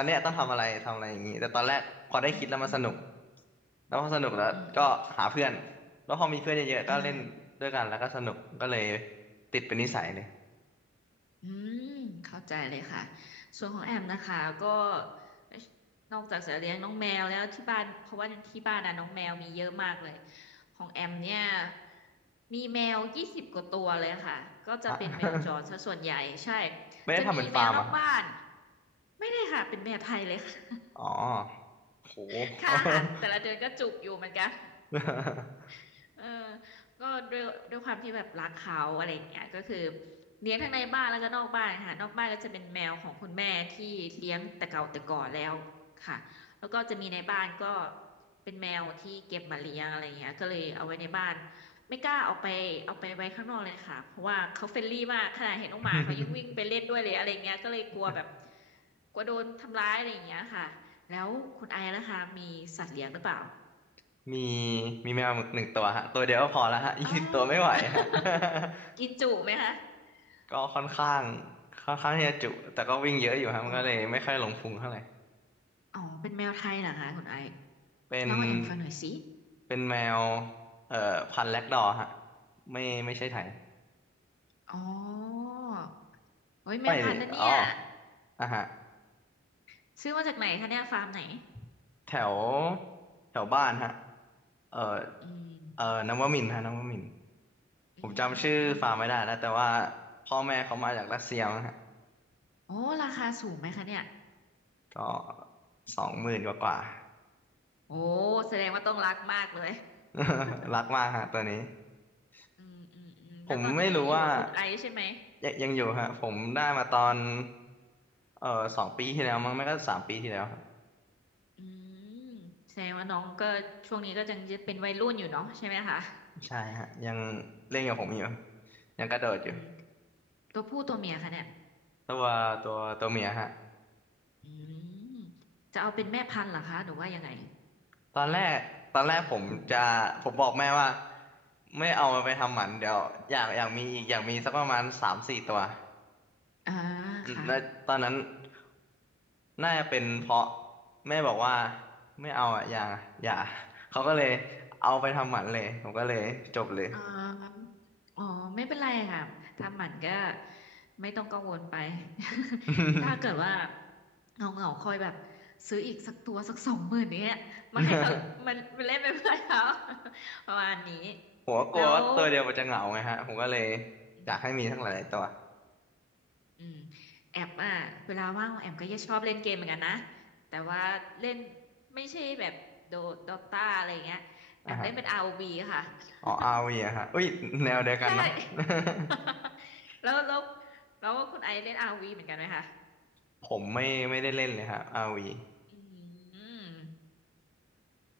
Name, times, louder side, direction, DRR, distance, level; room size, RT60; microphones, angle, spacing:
voice 1, 0.0-2.9 3.9-5.6 6.1-7.3 7.6-9.0 9.5-10.2 24.9-25.5 27.1-27.8 31.0-31.6 32.0-33.1 34.9-35.5 55.9-56.3 64.3-68.9 70.5-71.4 71.7-75.0 78.1-78.7 79.7-80.5 80.9-82.1 82.7-83.5 86.9-87.7 88.4-88.7 92.1-92.8 93.3-93.9 94.7-95.1 95.8-97.1 98.0-99.9 100.3-101.7 105.0-105.2 105.9-107.0 110.1-111.7 112.3-112.4 113.5-114.5 115.4-117.5 118.4-120.5 126.5-127.4 127.7-128.3 129.0-129.6 132.1-133.5 138.1-138.7 138.9-141.0 141.7-145.8 147.3-147.6 147.9-148.3 148.5-148.6 149.6-150.5 151.0-151.8 152.2-157.0 162.7-163.1 167.8-168.2 171.5-173.8 174.3-175.3 184.7-184.9 186.3-189.1 193.4-195.4, left 2 dB, 10° left, 10 dB, 0.4 m, -30 dB
voice 2, 2.3-3.0 4.5-4.7 6.9-7.2 11.4-15.1 15.5-15.7 16.1-21.7 22.5-28.3 29.2-30.8 32.3-34.6 35.7-35.9 36.2-40.0 40.4-45.6 46.0-47.9 48.5-58.2 59.1-60.7 61.1-63.5 67.0-67.5 67.7-68.3 69.0-69.8 73.7-74.0 75.9-77.5 78.3-79.2 84.7-85.9 86.7-87.7 89.7-91.4 95.2-95.8 98.0-98.9 102.7-104.0 107.9-109.8 112.6-115.2 121.6-126.2 126.6-126.8 127.9-128.1 129.4-129.7 130.5-131.5 134.4-135.3 135.7-137.5 139.5-139.7 146.7-147.6 156.9-157.7 158.2-163.7 164.4-165.1 165.4-171.1 171.7-172.3 174.2-174.4 176.6-180.0 180.5-181.5 181.9-182.5 182.9-186.2 188.0-188.5 189.6-192.7 195.7-196.9, left 6 dB, 65° left, 11 dB, 0.5 m, -34 dB
14.0 x 8.2 x 3.0 m, 1.2 s
head